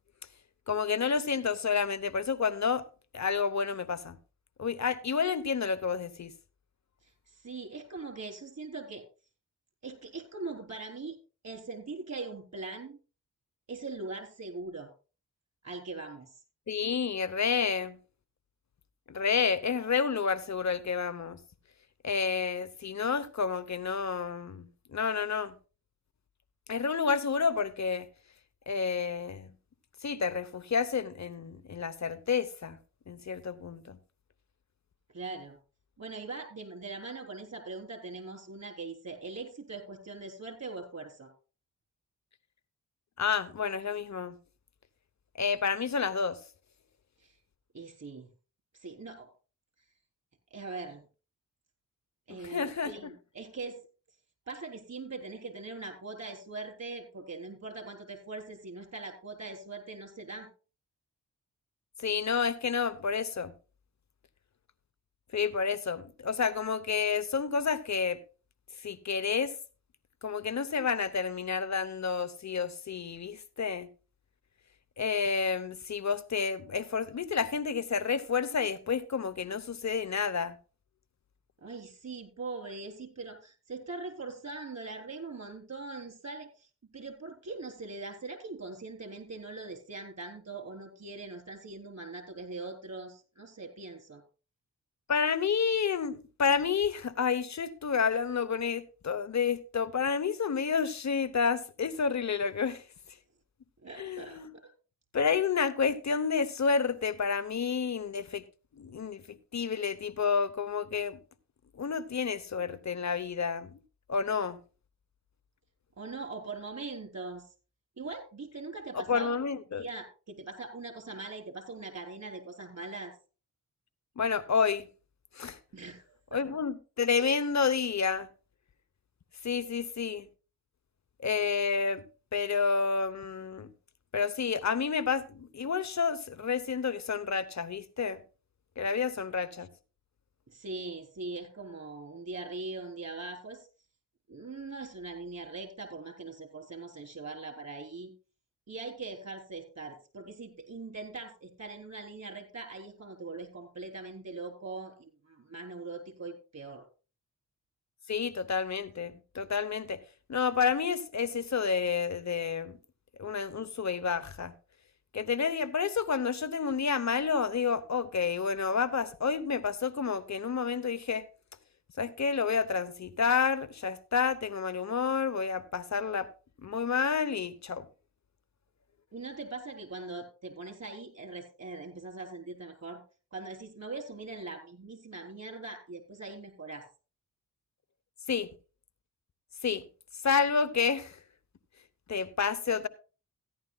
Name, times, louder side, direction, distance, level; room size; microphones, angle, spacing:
voice 1, 0.7-2.8 3.1-4.2 4.6-6.3 16.7-18.0 19.1-21.4 22.0-25.5 26.7-28.1 28.7-29.5 30.0-32.8 33.1-34.0 43.2-44.4 45.4-46.4 52.4-52.9 62.0-63.5 65.3-68.2 68.8-69.5 70.2-73.9 75.0-80.5 95.1-102.8 104.0-104.5 105.1-108.4 108.8-111.2 111.8-113.7 114.1-114.6 119.1-119.8 124.2-124.9 125.4-125.6 126.3-128.3 129.4-130.3 131.2-132.0 132.3-133.7 134.1-138.2 138.8-139.7 158.1-160.0 160.3-162.8 163.2-164.5 165.1-171.2 172.0-176.3 176.6-177.8 188.3-188.5 189.6-189.8 190.2-191.2 192.1-192.9, left 6 dB, 55° left, 0.8 m, -30 dB
voice 2, 7.3-9.0 9.8-11.2 11.4-13.0 13.7-14.9 15.6-16.3 35.1-35.6 36.0-41.3 47.2-47.3 47.7-48.3 48.7-49.3 50.5-51.0 52.3-53.8 54.5-60.5 81.6-86.7 86.9-94.2 103.8-104.7 116.0-117.5 118.0-119.4 119.7-123.1 125.7-126.4 140.5-143.7 144.3-148.1 148.7-156.9 179.1-183.0 183.3-186.8, right 3 dB, 50° right, 3.5 m, -41 dB
15.0 x 11.0 x 2.2 m
cardioid pair, 45°, 34 cm